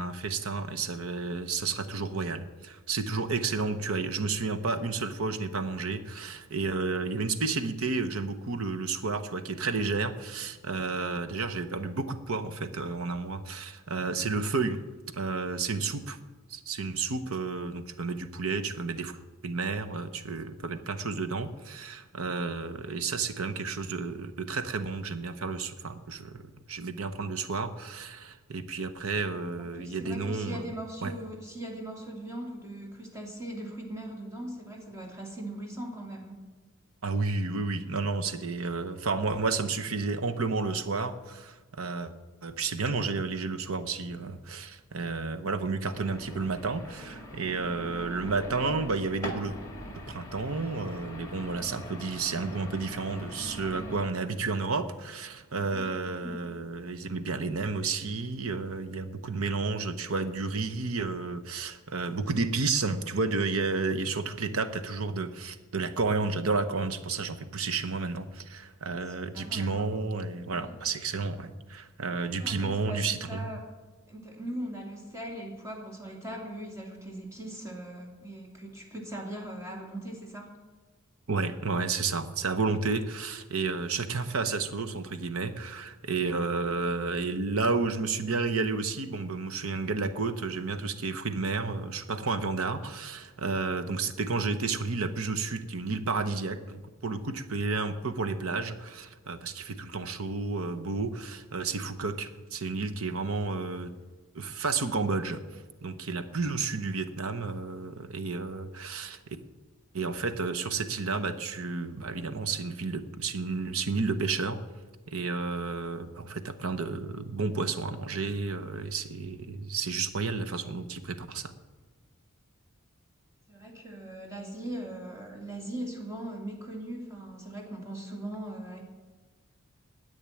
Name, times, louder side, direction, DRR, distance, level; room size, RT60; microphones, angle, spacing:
voice 1, 0.0-14.8 15.1-16.2 16.5-30.7 31.0-31.1 37.0-42.1 42.4-49.5 50.1-73.5 81.3-103.9 104.3-109.2 109.9-114.6 115.1-121.5, right 4 dB, 85° right, 9 dB, 1.0 m, -31 dB
voice 2, 29.6-36.4 55.7-56.4 69.3-69.9 70.5-70.7 72.4-73.6 74.1-80.5 123.5-128.8, right 1 dB, 15° right, -1 dB, 2.6 m, -40 dB
sound 1, 45.9-54.1, left 1 dB, 15° left, 1.9 m, -42 dB
10.5 x 8.2 x 9.7 m, 1.3 s
head